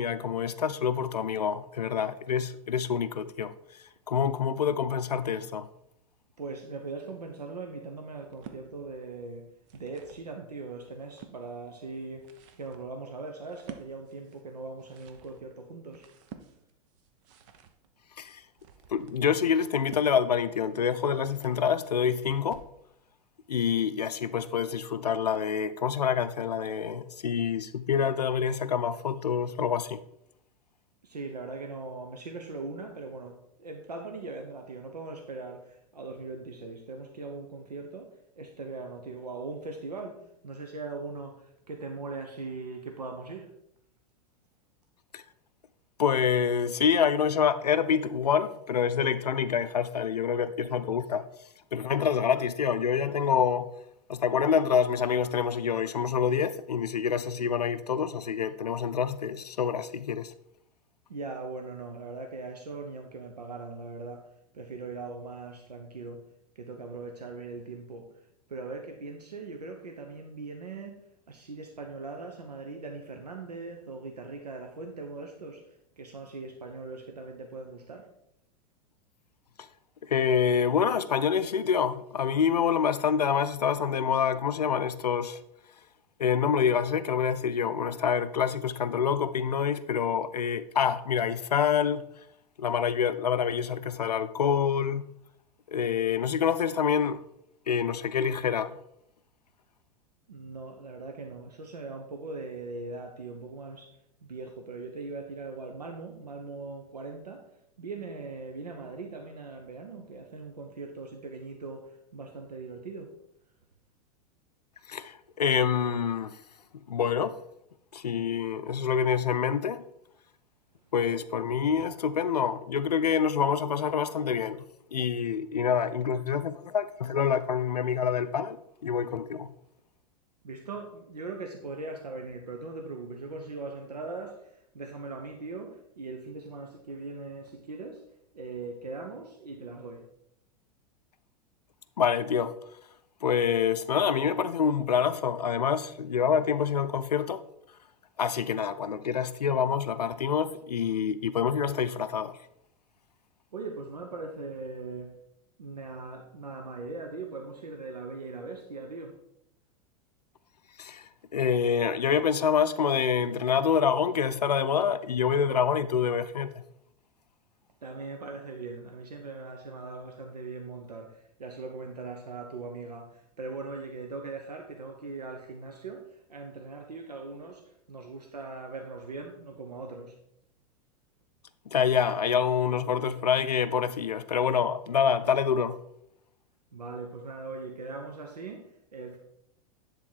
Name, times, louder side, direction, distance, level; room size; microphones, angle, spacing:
voice 1, 0.0-5.7 18.2-18.4 18.9-22.6 23.5-30.0 45.1-45.2 46.0-51.3 51.7-53.7 54.1-60.3 80.0-85.4 86.2-92.1 92.6-95.0 95.7-97.3 97.7-98.8 114.9-116.4 116.9-117.4 117.9-119.8 120.9-124.6 124.9-128.6 128.8-129.5 142.0-142.6 143.2-147.4 148.2-152.4 160.8-166.6 181.7-185.8, left 7 dB, 85° left, 0.4 m, -27 dB
voice 2, 6.4-9.5 9.7-16.1 31.0-43.5 61.1-64.3 64.5-66.3 66.6-78.1 100.3-103.9 104.2-107.5 107.8-113.1 121.6-121.7 124.2-124.3 130.4-138.1 138.3-140.1 153.5-155.2 155.6-159.2 167.8-180.2 186.7-189.2, right 3 dB, 85° right, 0.8 m, -40 dB
sound 1, 8.2-8.6 9.4-10.3 10.8-11.4 12.0-22.8, right 8 dB, 55° right, 0.9 m, -51 dB
10.5 x 3.7 x 4.5 m
figure-of-eight pair, 95°, 20 cm